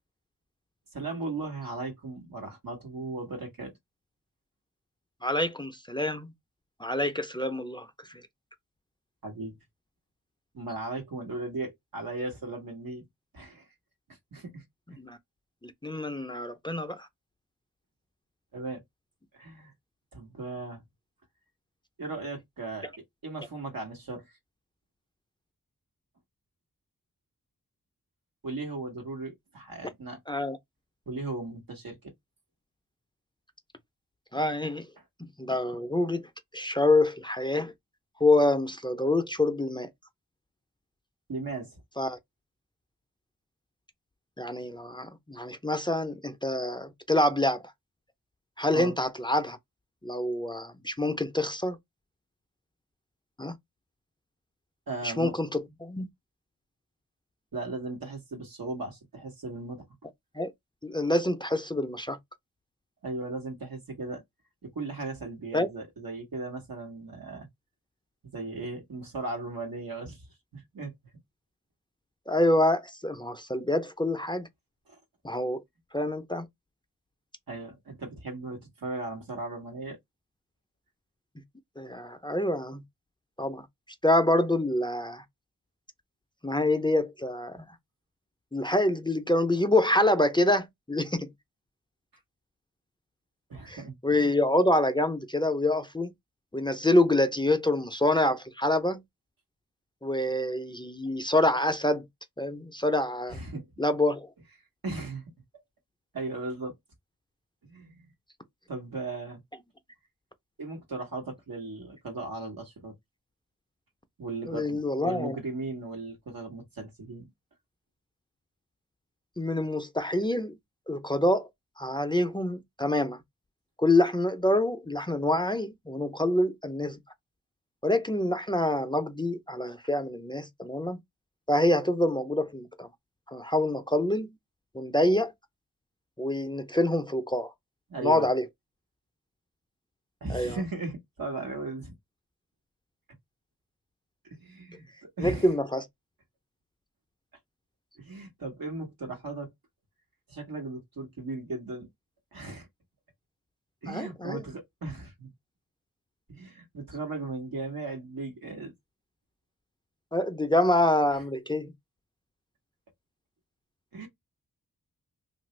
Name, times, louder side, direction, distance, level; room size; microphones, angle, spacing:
voice 1, 0.9-3.7 9.2-9.6 10.5-13.0 13.3-13.6 14.1-14.6 18.5-18.8 19.3-19.7 20.1-20.8 22.0-22.9 23.2-24.2 28.4-30.2 31.1-32.1 41.3-41.8 48.7-48.9 54.9-55.3 57.5-59.8 63.0-64.2 64.6-67.5 68.3-70.2 70.5-70.9 77.5-80.0 87.6-87.7 93.5-94.2 103.3-103.7 104.8-105.3 106.1-106.7 107.6-108.1 108.7-109.4 110.6-112.9 114.2-117.3 137.9-138.3 140.2-141.9 144.2-144.9 145.2-145.5 148.0-149.5 150.3-151.9 152.3-152.7 153.8-155.3 156.3-158.7 163.9-164.1, right 3 dB, 80° right, 1.2 m, -37 dB
voice 2, 5.2-6.3 6.8-8.2 15.0-15.2 15.6-17.1 29.8-29.9 30.3-30.6 34.3-34.9 35.2-37.7 38.2-39.9 42.0-42.2 44.4-47.7 48.6-49.6 50.0-51.8 53.4-53.6 55.0-56.1 60.3-60.5 60.8-62.2 65.5-65.7 72.3-74.5 75.2-75.6 75.9-76.5 81.8-82.8 83.4-83.7 84.0-85.2 86.4-87.6 88.5-91.3 93.7-96.1 96.5-99.0 100.0-102.1 102.4-103.4 103.8-104.3 114.5-115.4 119.4-120.6 120.9-121.5 121.8-123.2 123.8-127.0 127.8-131.0 131.5-132.9 133.3-134.3 134.7-135.3 136.2-137.5 138.0-138.5 140.3-140.6 145.2-145.9 153.9-154.4 160.1-161.7, left 1 dB, 15° left, 0.5 m, -26 dB
2.8 x 2.5 x 3.1 m
cardioid pair, 45°, 35 cm